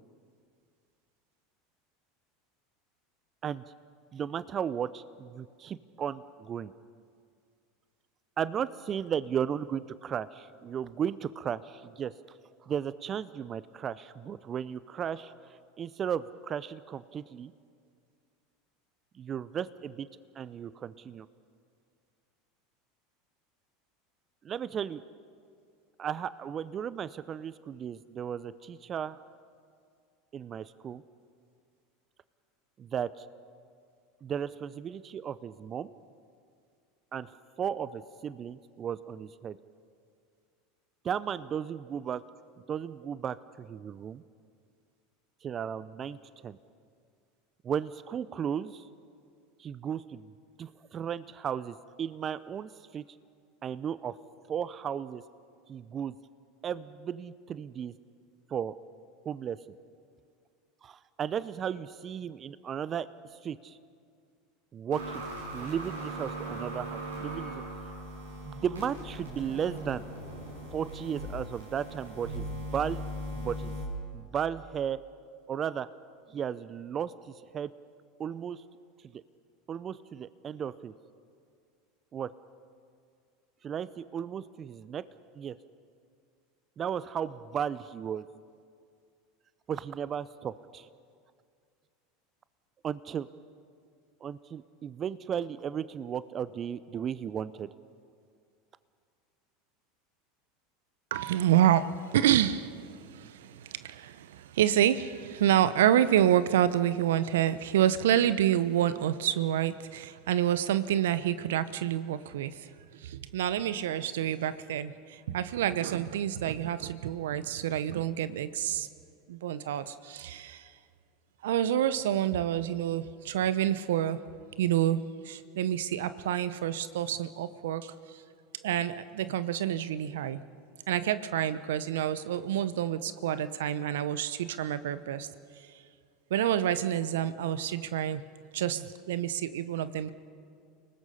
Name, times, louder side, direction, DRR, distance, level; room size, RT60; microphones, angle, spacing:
voice 1, 4.1-6.7 8.4-12.1 12.6-17.5 19.2-20.1 20.4-21.3 24.4-25.0 26.0-29.2 30.3-31.0 32.8-33.2 34.2-35.9 37.1-39.6 41.0-42.2 42.7-44.2 45.4-46.2 46.4-46.6 47.6-48.9 49.6-50.3 50.6-53.0 53.6-54.1 54.5-55.2 55.7-56.1 56.6-57.9 58.5-58.7 59.2-59.6 60.8-63.1 63.4-63.8 64.7-65.2 65.5-67.6 68.5-70.1 70.7-73.0 73.3-73.8 74.1-75.0 75.5-75.9 76.3-77.7 78.2-78.6 79.1-79.2 79.7-80.9 82.1-82.3 83.6-85.0 85.3-85.6 86.8-88.3 89.7-90.9 92.8-93.3 94.2-97.7, right 8 dB, 35° right, 16 dB, 0.7 m, -35 dB
sound 1, 64.9-73.8, right 1 dB, 90° right, 6.6 m, -39 dB
voice 2, 101.1-112.7 113.0-118.9 119.3-120.6 121.4-124.2 124.6-127.9 128.6-130.4 130.9-135.3 136.3-138.2 138.5-140.1, right 11 dB, 75° right, 15 dB, 0.8 m, -28 dB
30.0 x 19.5 x 5.7 m, 2.2 s
hypercardioid pair, 80°, 0 cm